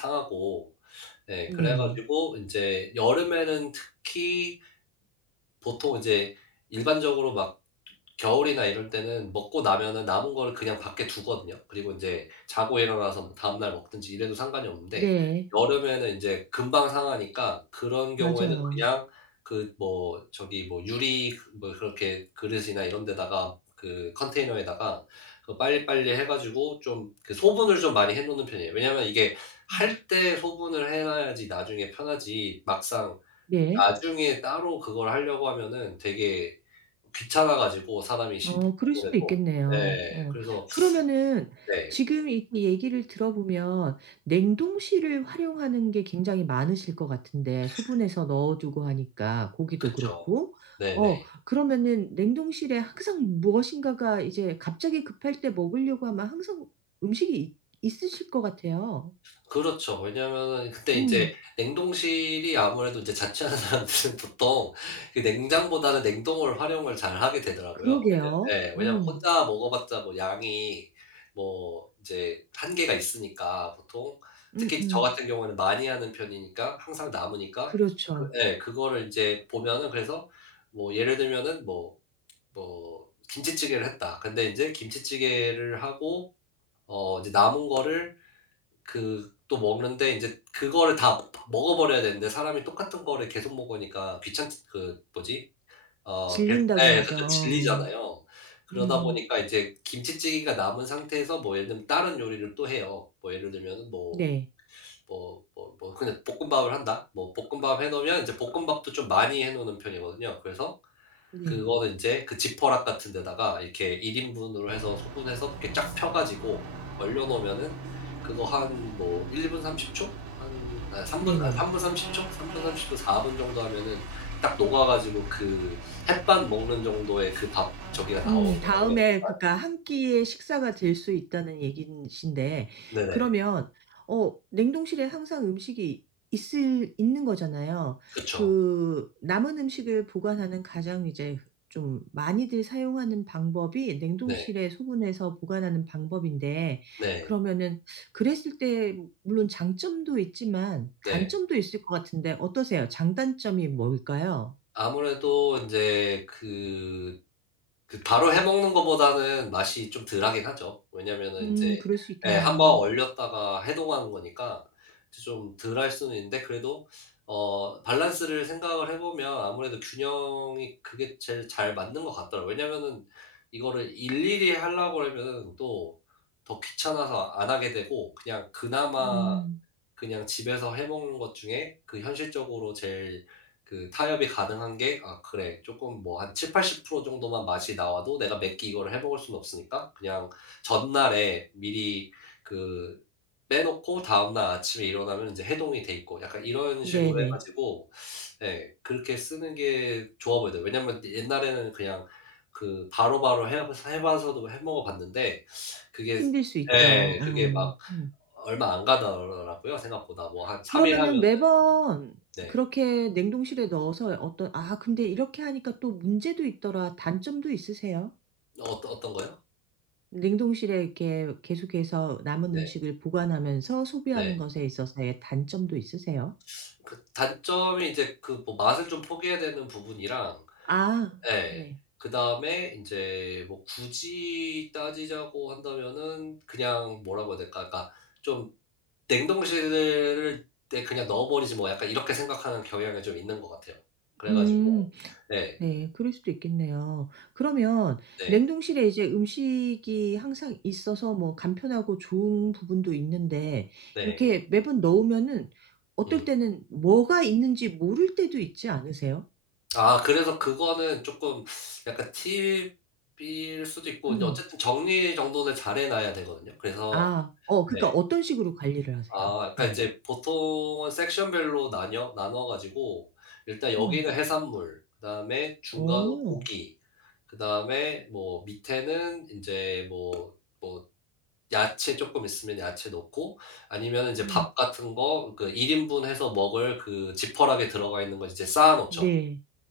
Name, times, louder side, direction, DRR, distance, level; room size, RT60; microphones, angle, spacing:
voice 1, 0.0-4.5 5.6-6.3 6.7-7.5 8.2-15.1 15.5-23.5 23.8-33.1 33.7-36.5 37.1-38.6 38.9-39.3 39.7-40.9 41.7-41.9 47.6-47.8 49.8-50.2 50.8-51.1 59.5-61.3 61.6-68.0 68.2-70.8 71.1-74.4 74.7-77.7 78.3-81.9 82.6-83.0 83.3-86.2 86.9-88.1 88.9-95.4 95.7-95.8 96.1-104.2 104.8-110.7 111.5-116.6 117.0-120.1 120.4-127.7 127.9-128.9 129.2-129.3 132.9-133.2 138.1-138.5 144.3-144.5 147.0-147.3 151.0-151.3 154.8-157.1 157.9-161.8 162.2-164.6 165.1-175.9 176.5-179.4 180.0-183.4 183.7-193.0 193.5-197.3 197.6-206.2 206.7-208.0 208.3-211.4 212.4-212.6 218.6-219.3 222.5-222.7 224.1-224.3 226.5-230.7 231.2-231.6 232.0-238.0 238.2-238.5 239.1-240.4 240.7-243.7 244.2-244.8 245.3-245.5 248.2-248.3 254.0-254.2 256.1-256.2 259.7-262.7 263.2-267.1 267.7-267.9 269.1-274.7 275.0-276.7 277.4-280.3 280.6-280.8 281.5-289.1, left 5 dB, 40° left, 3 dB, 5.4 m, -29 dB
voice 2, 1.5-2.0 15.0-15.5 18.2-18.8 29.7-29.8 33.5-33.8 38.4-56.6 57.0-57.5 57.8-59.1 60.9-61.3 67.7-68.5 68.8-69.2 74.5-75.1 77.7-78.3 96.3-97.8 98.7-99.2 104.1-104.5 111.3-111.6 121.2-121.6 128.2-136.0 136.3-141.4 141.7-154.5 161.4-162.8 179.0-179.6 196.8-197.4 206.2-208.1 210.4-212.1 212.5-218.1 220.1-226.3 230.7-231.2 231.5-231.7 244.3-245.1 245.6-255.7 256.0-259.2 264.1-264.4 266.9-269.3 269.6-269.8 273.8-274.0 275.8-276.5 284.2-284.4 289.0-289.4, right 8 dB, 25° right, 12 dB, 0.7 m, -28 dB
sound 1, 114.7-129.0, right 3 dB, 55° right, 3.8 m, -38 dB
12.5 x 5.1 x 3.5 m, 0.22 s
hypercardioid pair, 90°, 42 cm